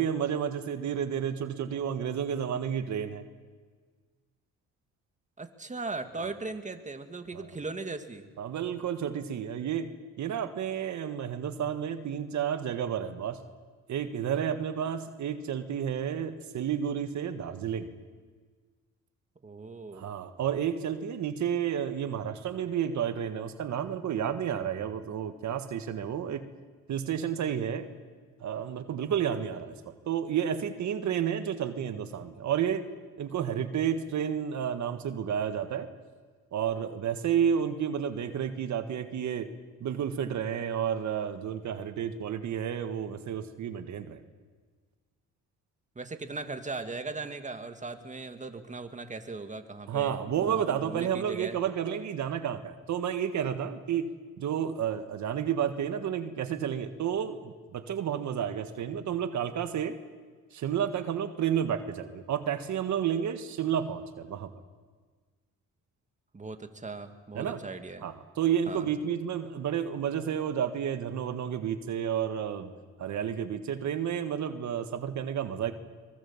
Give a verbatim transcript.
मजे मजे से धीरे धीरे छोटी छोटी, वो अंग्रेजों के जमाने की ट्रेन है। अच्छा, टॉय ट्रेन कहते हैं, मतलब कि कोई हाँ खिलौने जैसी। हाँ, बिल्कुल छोटी सी है ये। ये ना अपने हिंदुस्तान में तीन चार जगह पर है बॉस। एक इधर है अपने पास, एक चलती है सिलीगुड़ी से दार्जिलिंग। ओ। हाँ, और एक चलती है नीचे, ये महाराष्ट्र में भी एक टॉय ट्रेन है, उसका नाम मेरे को याद नहीं आ रहा है यार, वो तो क्या स्टेशन है, वो एक हिल स्टेशन सा ही है। अ, मेरे को बिल्कुल याद नहीं आ रहा है इस वक्त। तो ये ऐसी तीन ट्रेन है जो चलती हैं हिंदुस्तान में, और ये इनको हेरिटेज ट्रेन अ, नाम से बुलाया जाता है। और वैसे ही उनकी मतलब देख रेख की जाती है कि ये बिल्कुल फिट रहें, और अ, जो उनका हेरिटेज क्वालिटी है वो वैसे उसकी मेंटेन रहे। वैसे कितना खर्चा आ जाएगा जाने का, और साथ में मतलब रुकना वुकना कैसे होगा, कहाँ पे हाँ, वो मैं बताता हूँ। पहले घूमने हम की लोग ये जगह। कवर कर लें कि जाना कहाँ का है। तो मैं ये कह रहा था कि जो अ, जाने की बात कही ना तूने कि कैसे चलेंगे, तो बच्चों को बहुत मजा आएगा इस ट्रेन में। तो हम लोग कालका से शिमला तक हम लोग ट्रेन में बैठ के चलेंगे, और टैक्सी हम लोग लेंगे शिमला पहुंच कर वहां पर, बहुत अच्छा, है बहुत ना। अच्छा आइडिया है। हाँ, तो ये इनको बीच हाँ। बीच में बड़े मजे से वो जाती है, झरनों वरनों के बीच से और अ, हरियाली के बीच से। ट्रेन में मतलब अ, सफर करने का मजा ही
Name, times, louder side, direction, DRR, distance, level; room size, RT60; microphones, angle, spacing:
voice 1, 0.0-3.2 6.2-6.3 7.3-7.4 8.4-9.9 10.2-13.4 13.9-17.9 19.9-26.5 26.9-27.9 28.4-29.8 30.1-32.8 33.2-35.9 36.5-39.5 39.8-44.2 49.9-54.1 54.4-60.0 60.5-64.5 67.4-67.6 68.0-72.7 73.0-75.7, right 8 dB, 70° right, 8 dB, 1.8 m, -31 dB
voice 2, 5.4-8.3 19.4-20.1 46.0-51.6 66.3-68.1 68.7-68.8, right 3 dB, 25° right, 7 dB, 2.2 m, -38 dB
24.0 x 23.5 x 7.3 m, 1.5 s
cardioid pair, 90°, 30 cm